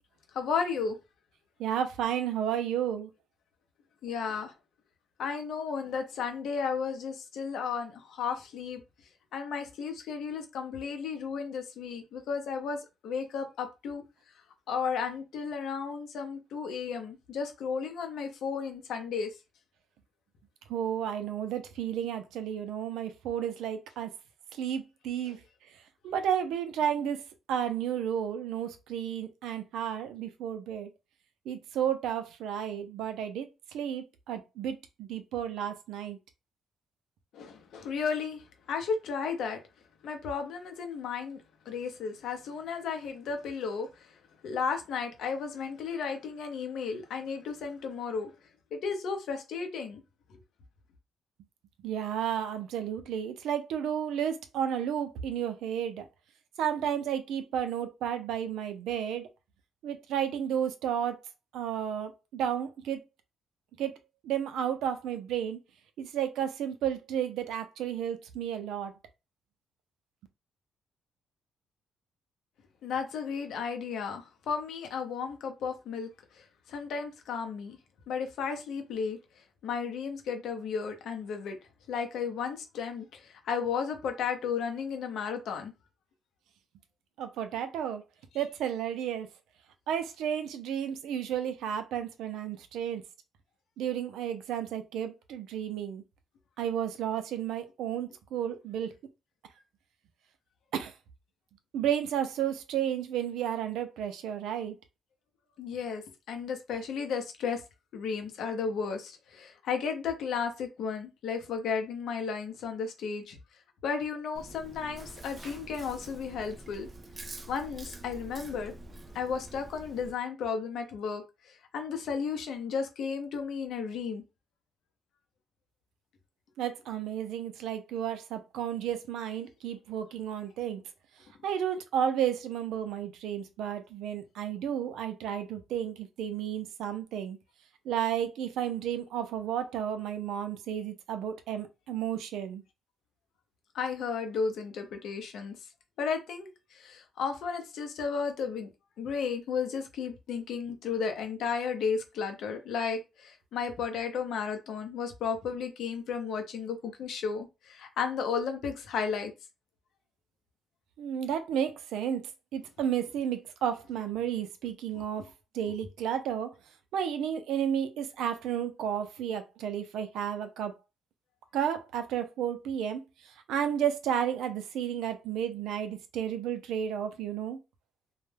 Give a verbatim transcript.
How are you? Yeah, fine. How are you? Yeah, I know on that Sunday I was just still on half sleep and my sleep schedule is completely ruined this week because I was wake up up to or until around some two a m just scrolling on my phone in Sundays. Oh, I know that feeling actually. You know, my phone is like a sleep thief. But I've been trying this uh, new rule no screen and hour before bed. It's so tough, right? But I did sleep a bit deeper last night. Really? I should try that. My problem is in mind races. As soon as I hit the pillow, last night I was mentally writing an email I need to send tomorrow. It is so frustrating. Yeah, absolutely. It's like to do list on a loop in your head. Sometimes I keep a notepad by my bed with writing those thoughts uh, down, get get them out of my brain. It's like a simple trick that actually helps me a lot. That's a great idea. For me, a warm cup of milk sometimes calm me. But if I sleep late, my dreams get a weird and vivid. Like I once dreamt I was a potato running in a marathon. A potato. That's hilarious. My strange dreams usually happens when I'm stressed. During my exams I kept dreaming. I was lost in my own school building. Brains are so strange when we are under pressure, right? Yes, and especially the stress dreams are the worst. I get the classic one, like forgetting my lines on the stage. But you know, sometimes a dream can also be helpful. Once I remember I was stuck on a design problem at work, and the solution just came to me in a dream. That's amazing. It's like your subconscious mind keep working on things. I don't always remember my dreams, but when I do, I try to think if they mean something. Like if I'm dream of a water, my mom says it's about em- emotion. I heard those interpretations, but I think often it's just about the big brain who will just keep thinking through the entire day's clutter. Like my potato marathon was probably came from watching a cooking show and the Olympics highlights. Hmm, that makes sense. It's a messy mix of memories. Speaking of daily clutter, my any enemy is afternoon coffee. Actually, if I have a cup cup after four p m, I'm just staring at the ceiling at midnight. It's terrible trade off, you know.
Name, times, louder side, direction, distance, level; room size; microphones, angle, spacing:
voice 1, 0.3-1.0 4.0-4.5 5.2-8.8 9.3-14.0 14.7-19.3 37.3-38.4 38.7-39.6 40.0-41.4 41.7-43.9 44.4-48.3 48.7-50.0 72.8-76.1 76.3-77.8 78.1-79.2 79.6-81.6 81.9-85.7 105.6-106.0 106.3-107.6 107.9-113.4 113.8-116.9 117.5-118.7 119.1-124.2 143.7-145.6 146.0-148.7 149.0-159.3 165.0-165.1, left 6 dB, 70° left, 0.6 m, -34 dB
voice 2, 1.6-3.1 20.7-24.1 24.5-25.4 26.0-27.2 27.5-30.9 31.5-36.2 51.8-56.1 56.6-59.3 59.8-61.2 61.5-63.0 63.8-64.0 64.2-65.6 66.0-68.9 87.2-88.0 88.3-89.3 89.9-93.0 93.8-96.0 96.6-98.9 100.7-100.9 101.7-104.8 126.6-130.8 131.4-137.4 137.9-142.6 161.0-162.2 162.5-165.2 165.5-166.5 166.9-170.7 171.5-173.0 173.5-177.6, right 9 dB, 90° right, 0.4 m, -32 dB
Chewing mastication, 114.3-120.1, right 2 dB, 25° right, 0.4 m, -46 dB
2.2 x 2.0 x 3.2 m
cardioid pair, 140°, 0 cm